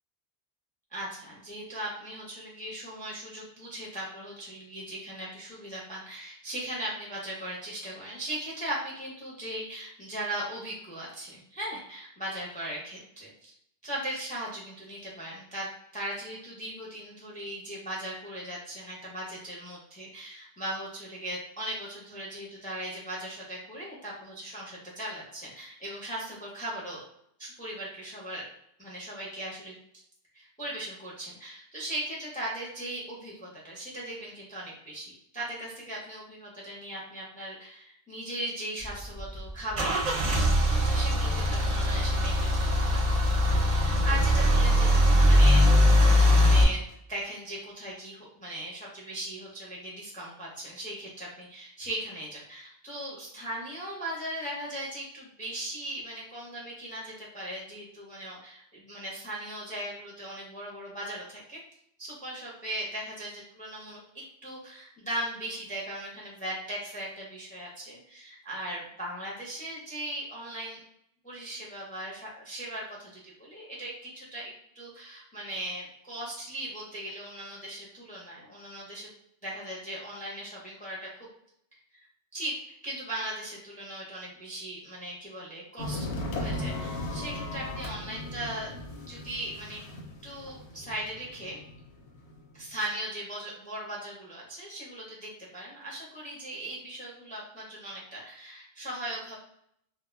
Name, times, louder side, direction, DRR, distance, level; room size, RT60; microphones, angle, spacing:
voice 1, 0.9-13.5 13.8-27.0 27.4-28.4 28.8-29.8 30.3-43.2 43.7-44.9 45.2-45.7 46.1-46.8 47.1-61.6 62.0-63.3 63.5-70.8 71.2-79.1 79.4-81.3 82.3-82.6 82.8-88.7 89.1-89.8 90.2-91.6 92.5-99.4, right 1 dB, 10° left, -4 dB, 0.5 m, -38 dB
Car / Engine starting / Idling, 38.8-46.6, left 1 dB, 45° right, 0.5 m, -21 dB
sound 1, 85.8-92.7, left 1 dB, 85° left, 0.9 m, -37 dB
2.2 x 2.0 x 3.2 m, 0.73 s
omnidirectional pair, 1.1 m